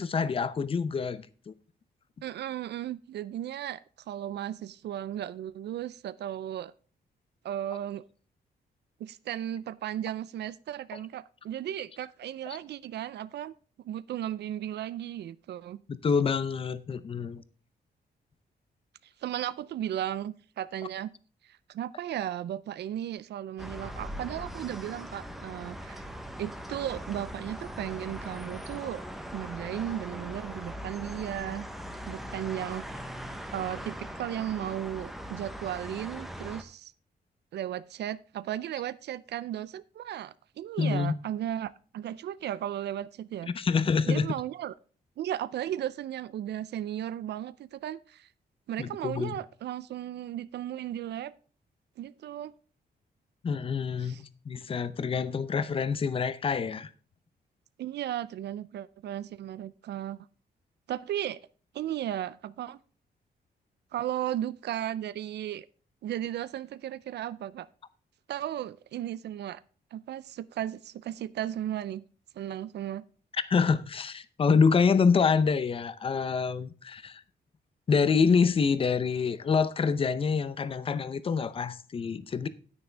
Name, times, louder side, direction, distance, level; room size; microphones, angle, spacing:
voice 1, 0.0-1.5 15.9-17.4 40.8-41.1 43.5-44.3 48.8-49.4 53.4-56.9 73.3-77.2 77.9-82.5, left 5 dB, 30° left, 0.7 m, -26 dB
voice 2, 2.2-3.8 4.1-6.7 7.4-8.0 9.0-13.5 13.8-15.8 19.0-21.1 21.4-26.0 26.4-29.0 29.3-31.7 32.1-33.0 33.5-36.9 37.5-43.5 44.1-44.7 45.2-48.3 48.7-51.3 52.0-52.5 54.0-54.2 57.8-60.3 60.9-61.5 61.7-62.8 63.9-65.7 66.0-67.7 68.3-69.6 69.9-72.0 72.4-73.0, right 11 dB, 75° right, 0.5 m, -35 dB
sound 1, 23.6-36.6, equal, ahead, 0.9 m, -40 dB
9.7 x 9.6 x 3.4 m
wide cardioid pair, 180°, 17 cm